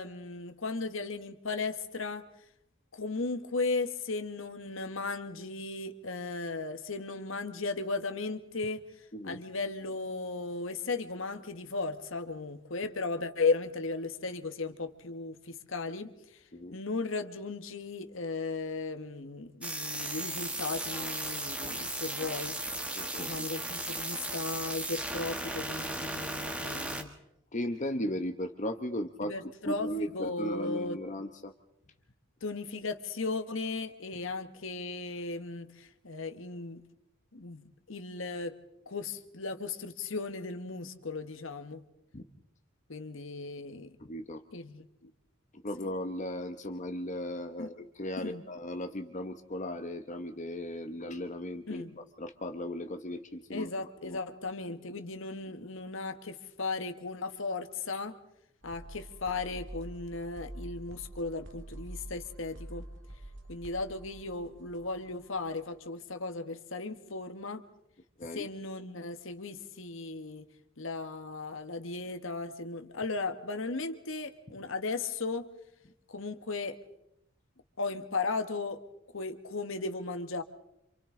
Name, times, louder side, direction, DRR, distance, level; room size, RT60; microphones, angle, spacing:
voice 1, 0.0-2.3 2.9-8.8 9.2-16.1 16.7-22.6 23.2-27.1 29.3-31.3 32.4-36.8 37.3-37.6 37.9-38.5 38.9-41.8 42.9-44.0 44.5-45.1 45.8-45.9 47.6-47.7 48.2-48.4 51.7-51.9 53.5-58.1 58.6-62.9 63.5-67.6 68.3-70.5 70.8-75.5 76.1-76.8 77.8-78.8 79.1-80.4, left 3 dB, 65° left, 8 dB, 1.3 m, -36 dB
sound 1, 19.6-27.0, right 1 dB, 5° right, 1.4 m, -36 dB
voice 2, 22.9-23.5 27.5-29.3 29.7-31.5 42.1-42.2 44.0-44.4 45.6-51.8 52.2-53.7 54.0-54.2 68.2-68.5, left 1 dB, 35° left, 7 dB, 0.9 m, -36 dB
sound 2, 58.6-65.9, right 1 dB, 55° right, 1.8 m, -47 dB
27.5 x 27.0 x 3.8 m, 0.83 s
head